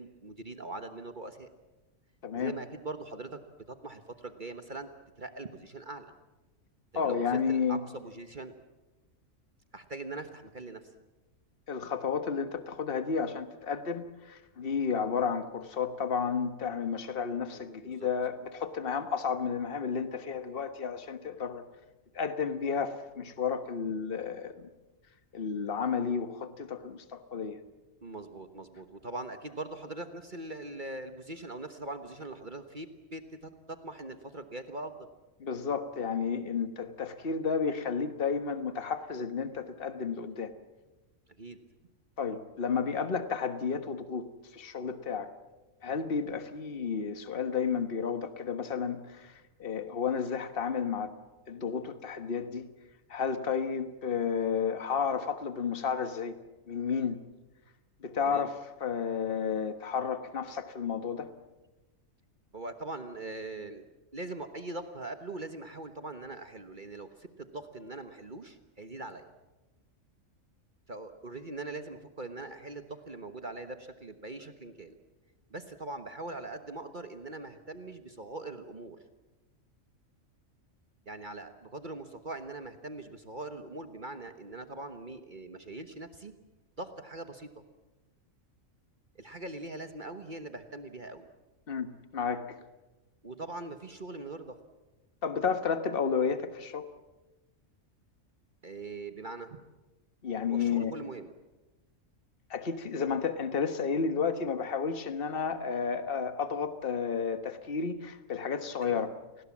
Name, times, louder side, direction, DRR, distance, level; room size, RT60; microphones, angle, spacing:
voice 1, 0.0-1.5 2.3-3.4 3.7-4.9 5.2-6.1 6.9-8.5 9.7-10.8 17.5-18.1 28.0-35.0 41.4-41.6 58.2-58.5 62.5-63.8 64.1-69.3 70.9-75.0 75.5-79.0 81.1-86.3 86.8-87.5 89.2-91.2 93.2-94.6 98.6-99.6 100.5-101.3 108.8-109.1, right 2 dB, 40° right, 8 dB, 1.4 m, -41 dB
voice 2, 2.2-2.5 6.9-7.8 11.7-21.6 22.1-24.7 25.3-27.6 35.4-40.5 42.2-44.2 44.5-45.3 45.8-49.3 49.6-51.1 51.5-52.7 53.1-56.3 56.7-57.2 58.0-61.3 91.7-92.6 95.2-96.9 100.2-100.9 102.5-109.1, left 6 dB, 45° left, 9 dB, 1.5 m, -32 dB
29.0 x 20.0 x 7.4 m, 1.1 s
omnidirectional pair, 1.4 m